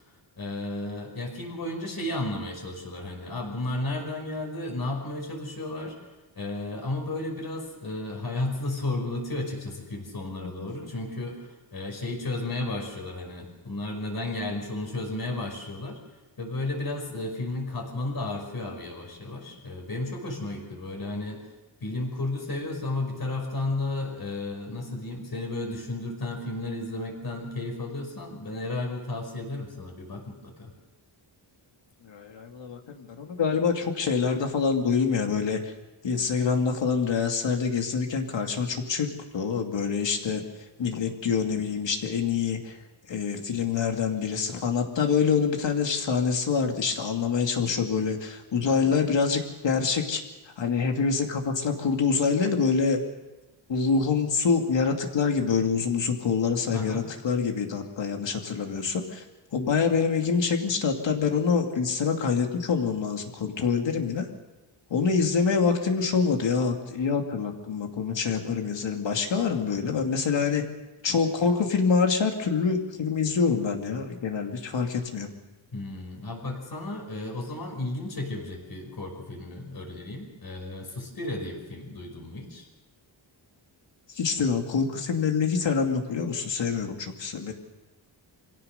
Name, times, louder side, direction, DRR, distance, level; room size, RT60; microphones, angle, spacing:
voice 1, 0.4-6.0 6.4-16.0 16.4-21.4 21.8-30.7 56.7-57.1 75.7-82.7, left 2 dB, 50° left, 2 dB, 5.6 m, -33 dB
voice 2, 32.0-35.7 36.0-39.1 39.3-40.4 40.8-42.7 43.1-50.2 50.6-53.0 53.7-59.2 59.5-64.3 64.9-70.6 71.0-75.3 84.1-87.5, left 5 dB, 65° left, 3 dB, 2.7 m, -26 dB
25.0 x 17.0 x 6.8 m, 1.1 s
wide cardioid pair, 155°, 47 cm